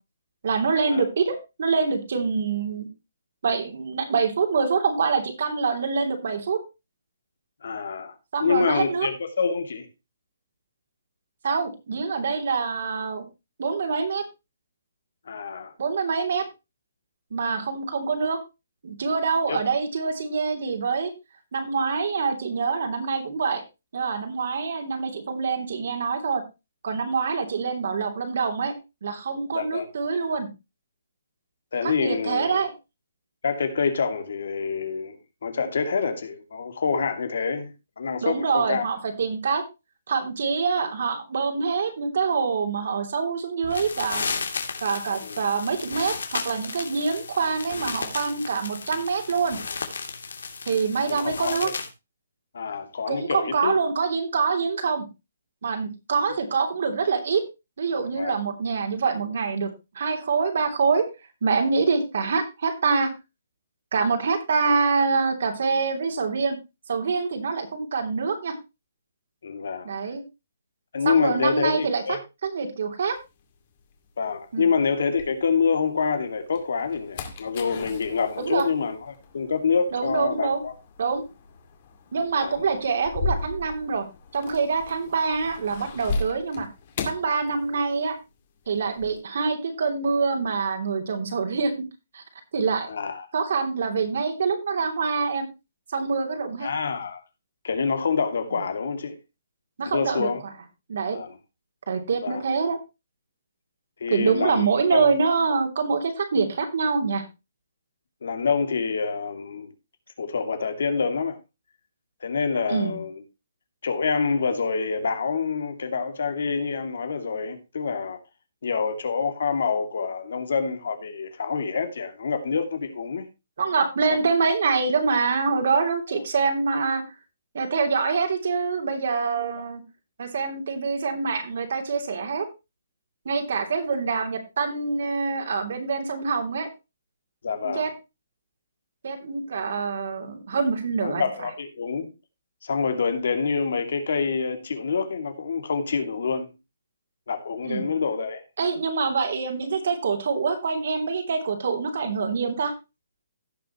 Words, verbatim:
là nó lên được ít, nó lên được chừng bảy bảy phút mười phút. Hôm qua là chị căn là lên lên được bảy phút. À, xong nhưng rồi mà hết nước. Có sâu không chị? Sâu, giếng ở đây là bốn mươi mấy mét. À, bốn mươi mấy mét mà không không có nước. Chưa đâu, ở đây chưa xi nhê gì. Với năm ngoái chị nhớ là năm nay cũng vậy. Nhưng mà năm ngoái, năm nay chị không lên, chị nghe nói thôi. Còn năm ngoái là chị lên Bảo Lộc, Lâm Đồng ấy, là không có dạ, nước tưới luôn. Thế khắc nghiệt thế đấy. Các cái cây trồng thì nó chả chết hết hả chị? Nó khô hạn như thế, nó năng suất. Đúng rồi, họ phải tìm cách. Thậm chí họ bơm hết những cái hồ mà họ sâu xuống dưới cả cả cả, cả mấy chục mét, hoặc là những cái giếng khoan ấy mà họ khoan cả một trăm mét luôn, thì may ra mới có nước. À, có cũng không có luôn, có giếng có giếng không, mà có thì có cũng được rất là ít. Ví dụ như à. là một nhà như vậy một ngày được hai khối ba khối, mà em nghĩ đi cả hecta, cả một hecta cà phê với sầu riêng. Sầu riêng thì nó lại không cần nước nha. Vâng. Đấy. Xong rồi năm nay thì, thì lại khắc khắc nghiệt kiểu khác. Vâng. Ừ. Nhưng mà nếu thế thì cái cơn mưa hôm qua thì lại tốt quá thì nhỉ? Mặc dù mình bị ngập một chút rồi. Nhưng mà nó cung cấp nước đúng, cho đúng, đúng, đúng. Nhưng mà cũng là trễ, cũng là tháng năm rồi. Trong khi đó tháng ba là bắt đầu tưới. Nhưng mà tháng ba năm nay á thì lại bị hai cái cơn mưa mà người trồng sầu riêng thì lại à. khó khăn, là vì ngay cái lúc nó ra hoa em, xong mưa có rụng hết. À, kiểu như nó không đậu được quả đúng không chị? Nó không đậu được quả. Đấy, à. thời tiết à. nó thế đó. Thì, thì đúng làm, là mỗi nơi nó có mỗi cái khắc nghiệt khác nhau nhỉ. Làm nông thì uh, phụ thuộc vào thời tiết lớn lắm ạ. Thế nên là ừ. chỗ em vừa rồi bão, cái bão Yagi như em nói vừa rồi ấy, tức là nhiều chỗ hoa màu của nông dân họ bị phá hủy hết chị ạ, nó ngập nước, nó bị úng ấy. Nó ngập lên tới mấy ngày cơ mà, hồi đó chị xem uh, theo dõi hết đấy chứ, bây giờ xem tivi xem mạng người ta chia sẻ hết. Ngay cả cái vườn đào Nhật Tân ở bên ven sông Hồng ấy, dạ vâng. chết chết cả hơn một nửa. Nó bị úng. Xong rồi đến, đến như mấy cái cây chịu nước ấy, nó cũng không chịu được luôn, ngập úng đến ừ. mức độ đấy. Ê, nhưng mà vậy những cái cây cổ thụ á, quanh em mấy cái cây cổ thụ nó có ảnh hưởng nhiều không ta?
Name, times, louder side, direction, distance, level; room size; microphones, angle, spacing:
voice 1, 0.4-2.9 3.4-6.6 8.3-9.1 11.4-13.2 13.6-14.2 15.8-16.4 17.3-18.4 18.8-21.1 21.5-23.6 23.9-26.4 26.8-28.7 29.0-30.5 31.8-32.7 38.2-39.6 40.1-44.2 44.8-49.6 50.7-51.7 53.1-55.0 55.6-57.4 57.8-61.0 61.4-63.1 63.9-66.6 66.9-68.5 69.8-70.2 71.0-72.0 72.4-73.2 74.5-74.7 78.4-78.7 79.9-80.6 81.0-81.2 82.1-84.1 84.3-86.7 87.0-88.1 88.7-91.7 92.1-92.2 92.5-92.9 93.3-95.5 95.9-96.7 99.8-100.3 100.9-101.2 101.9-102.8 104.1-107.2 112.7-113.0 123.6-127.0 127.5-129.8 130.2-132.5 133.2-136.7 137.6-137.9 139.0-141.2 147.6-147.8 148.6-152.7, right 5 dB, 55° right, 3.1 m, -25 dB
voice 2, 7.6-9.9 15.3-15.7 19.5-19.6 29.5-29.9 31.7-32.6 33.4-37.7 38.0-38.8 45.2-45.4 51.1-51.7 52.5-53.8 58.1-58.4 69.4-69.9 70.9-72.2 74.2-80.7 82.4-82.6 92.9-93.3 96.6-97.2 97.6-99.2 99.9-100.4 101.1-101.3 102.2-102.4 104.0-105.1 108.2-109.7 110.2-111.4 112.2-113.1 113.8-118.2 118.6-123.3 124.1-124.3 137.4-137.9 141.0-142.1 142.6-146.5 147.3-148.4, left 5 dB, 65° left, 2.6 m, -26 dB
sound 1, 43.6-51.9, left 5 dB, 85° left, 2.9 m, -34 dB
sound 2, 73.1-75.9 76.4-88.1 88.4-89.2, left 4 dB, 30° left, 2.3 m, -37 dB
17.0 x 6.9 x 3.0 m
hypercardioid pair, 175°, 0 cm